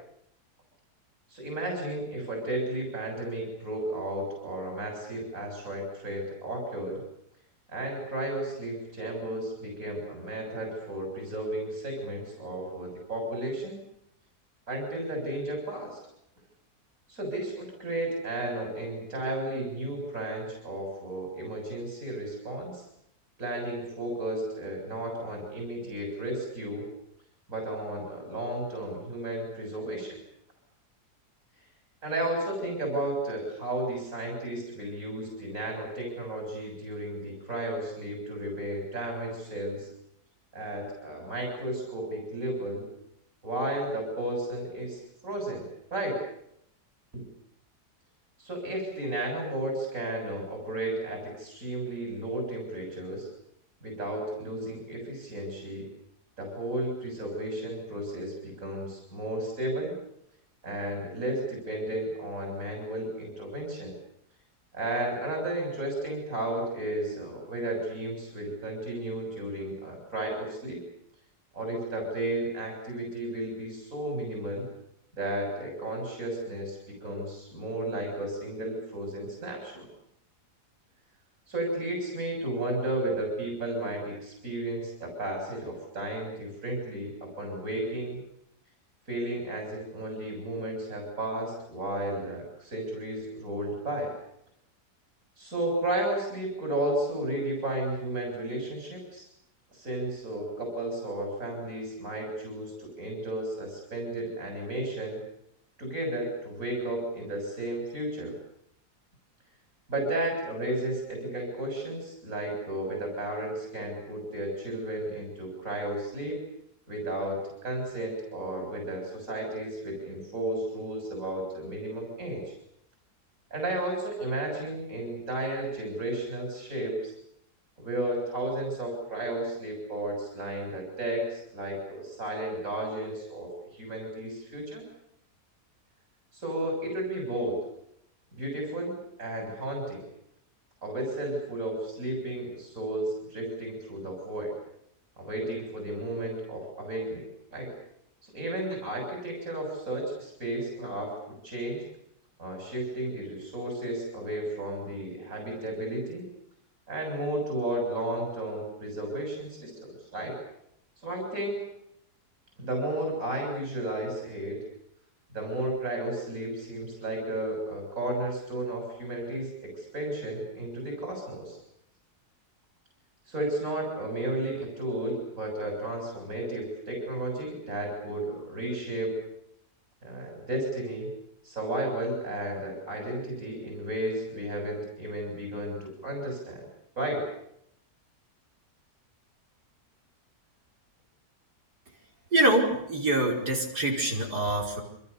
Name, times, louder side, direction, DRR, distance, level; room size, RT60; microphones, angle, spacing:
voice 1, 1.3-7.0 7.7-13.8 14.7-16.0 17.1-22.8 23.4-26.9 27.5-30.2 32.0-39.9 40.5-42.8 43.4-45.6 45.9-46.2 47.1-47.3 48.4-53.3 53.8-55.9 56.4-59.9 60.6-63.9 64.7-70.8 71.5-74.7 75.2-79.9 81.5-88.2 89.1-94.1 95.4-99.3 99.7-105.2 105.8-108.3 109.9-116.4 116.9-122.5 123.5-127.1 127.8-134.8 136.3-137.5 138.3-140.0 140.8-144.5 145.2-147.7 148.2-151.1 151.4-151.9 152.4-156.2 156.9-160.4 161.0-161.6 162.6-164.6 165.3-171.6 173.3-179.1 180.0-181.1 181.4-186.7 187.0-187.2, right 1 dB, 55° right, 1 dB, 7.8 m, -33 dB
voice 2, 192.3-194.8, right 1 dB, 75° right, 0 dB, 6.0 m, -25 dB
29.0 x 26.5 x 7.0 m, 0.76 s
omnidirectional pair, 1.7 m